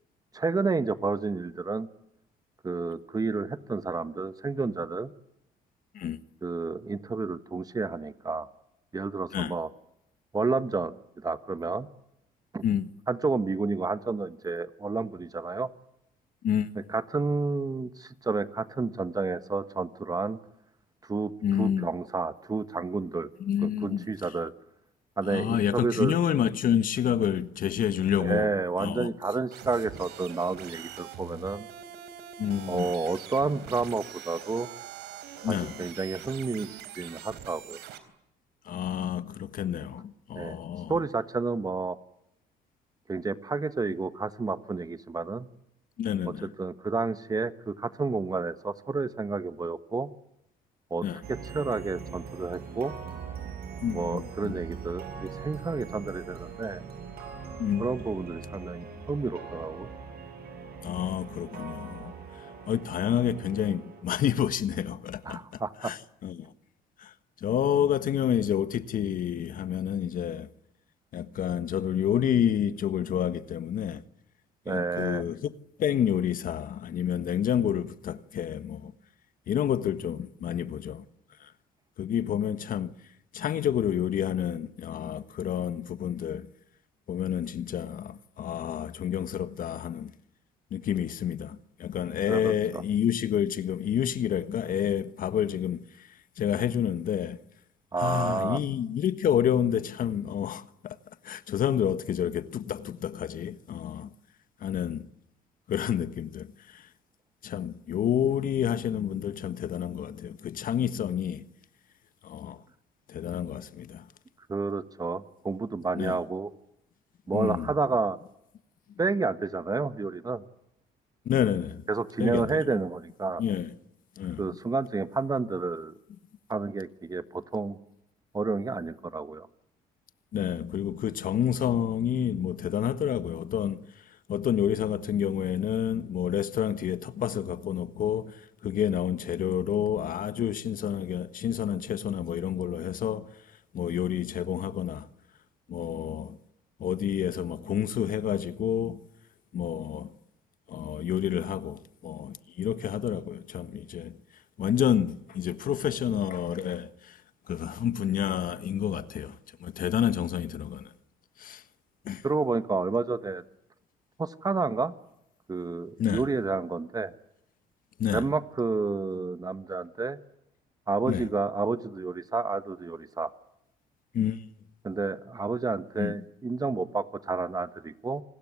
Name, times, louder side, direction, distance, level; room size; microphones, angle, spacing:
voice 1, 0.3-1.9 2.6-5.1 6.4-8.5 8.9-9.7 10.3-11.9 12.5-12.6 13.1-15.7 16.9-20.4 21.0-21.3 21.6-23.3 23.6-24.5 25.2-26.2 28.2-31.7 32.7-34.7 35.5-36.7 37.0-37.8 40.3-40.6 40.9-42.0 43.1-45.5 46.3-46.4 46.6-50.1 50.9-52.9 53.9-56.8 57.8-59.9 65.2-65.9 74.6-75.2 92.3-92.8 97.9-98.6 114.5-116.5 117.3-118.2 119.0-120.4 121.9-123.4 124.4-125.9 126.5-127.8 128.3-129.5 162.2-163.4 164.2-164.9 165.5-167.1 168.1-170.2 170.9-173.3 174.8-178.2, right 4 dB, 20° right, 1.4 m, -30 dB
voice 2, 16.4-16.8 21.4-21.9 23.4-24.0 25.2-29.1 32.4-32.9 35.4-35.9 38.6-40.9 46.0-46.5 51.0-51.2 53.8-54.6 57.6-57.9 60.8-66.5 67.0-70.5 71.1-74.0 74.7-75.5 75.8-78.9 79.5-81.0 81.4-81.5 82.0-82.9 83.3-86.5 87.1-90.1 90.7-97.4 98.0-101.0 101.2-104.1 104.6-105.1 105.7-106.9 107.4-111.5 112.2-112.6 113.1-114.1 115.9-116.2 117.3-117.7 121.2-121.8 122.2-122.6 123.4-123.7 124.2-124.6 130.3-143.3 143.7-145.1 145.7-146.4 146.8-149.0 149.5-150.1 150.7-154.2 154.6-157.2 157.5-160.9 161.4-161.6 162.0-162.2 166.0-166.2 168.0-168.2 171.1-171.3 174.1-174.4 176.0-176.2, left 9 dB, 55° left, 1.4 m, -29 dB
sound 1, 29.5-38.0, right 10 dB, 80° right, 4.0 m, -44 dB
sound 2, 51.2-64.5, right 6 dB, 65° right, 7.8 m, -42 dB
28.5 x 20.0 x 9.7 m
cardioid pair, 110°, 17 cm